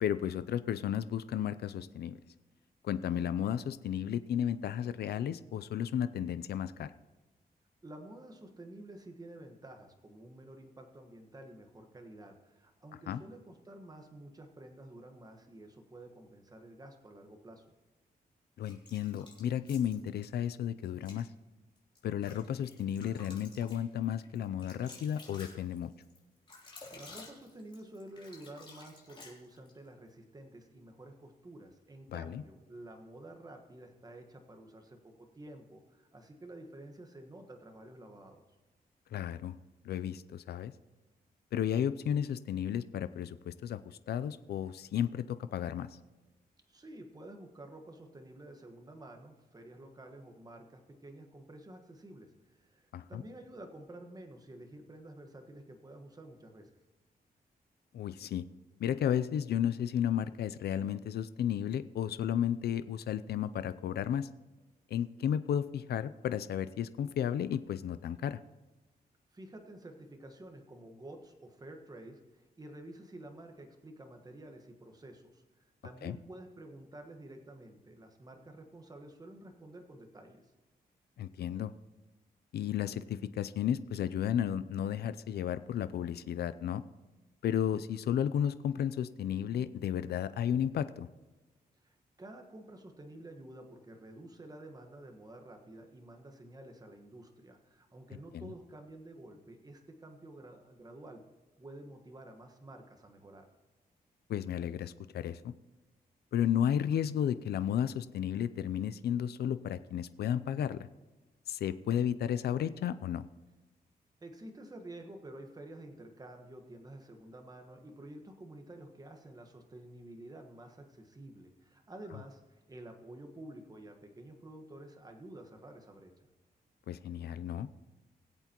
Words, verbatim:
pero pues otras personas buscan marcas sostenibles. Cuéntame, ¿la moda sostenible tiene ventajas reales o solo es una tendencia más cara? La moda sostenible sí tiene ventajas, como un menor impacto ambiental y mejor calidad. Aunque Ajá. suele costar más, muchas prendas duran más y eso puede compensar el gasto a largo plazo. Lo entiendo. Mira que me interesa eso de que dura más. Pero la ropa sostenible realmente aguanta más que la moda rápida o depende mucho. La ropa sostenible suele durar más porque usan telas resistentes y mejores costuras. En ¿Vale? cambio, la moda rápida está hecha para usarse poco tiempo, así que la diferencia se nota tras varios lavados. Claro, lo he visto, ¿sabes? Pero ¿y hay opciones sostenibles para presupuestos ajustados o siempre toca pagar más? Sí, puedes buscar ropa sostenible de segunda mano, ferias locales o marcas pequeñas con precios accesibles. Ajá. También ayuda a comprar menos y elegir prendas versátiles que puedas usar muchas veces. Uy, sí. Mira que a veces yo no sé si una marca es realmente sostenible o solamente usa el tema para cobrar más. ¿En qué me puedo fijar para saber si es confiable y pues no tan cara? Fíjate en certificaciones como G O T S o Fairtrade y revisa si la marca explica materiales y procesos. ¿Ok? También puedes preguntarles directamente. Las marcas responsables suelen responder con detalles. Entiendo. Y las certificaciones pues ayudan a no no dejarse llevar por la publicidad, ¿no? Pero si solo algunos compran sostenible, ¿de verdad hay un impacto? Cada compra sostenible ayuda porque reduce la demanda de moda rápida y manda señales a la industria. Aunque no Entiendo. todos cambien de golpe, este cambio gra- gradual puede motivar a más marcas a mejorar. Pues me alegra escuchar eso. Pero no hay riesgo de que la moda sostenible termine siendo solo para quienes puedan pagarla. ¿Se puede evitar esa brecha o no? Existe ese riesgo, pero hay ferias de intercambio, tiendas de segunda mano y proyectos comunitarios que hacen la sostenibilidad más accesible. Ah, Además, el apoyo público y a pequeños productores ayuda a cerrar esa brecha. pues genial, ¿no?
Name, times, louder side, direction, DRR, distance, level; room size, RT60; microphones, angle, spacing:
voice 1, 0.0-2.2 2.8-6.9 13.1-13.2 18.6-21.3 22.0-25.9 32.1-32.4 39.1-39.5 39.8-40.7 41.5-46.0 52.9-53.2 57.9-58.4 58.8-64.3 64.9-68.4 76.0-76.2 81.2-81.7 82.5-86.8 87.4-91.1 98.3-98.5 104.3-105.5 106.3-110.8 111.5-113.3 126.9-127.7, left 9 dB, 80° left, 13 dB, 0.5 m, -33 dB
voice 2, 7.8-17.6 26.6-38.4 46.7-56.7 69.3-80.4 91.8-101.2 101.6-103.5 114.2-122.4 122.7-126.1, right 1 dB, 25° right, 4 dB, 1.4 m, -50 dB
sound 1, 18.6-20.3 20.9-21.2 21.8-29.8, left 3 dB, 30° left, 3.4 m, -53 dB
21.0 x 8.2 x 3.0 m, 1.2 s
wide cardioid pair, 115°, 16 cm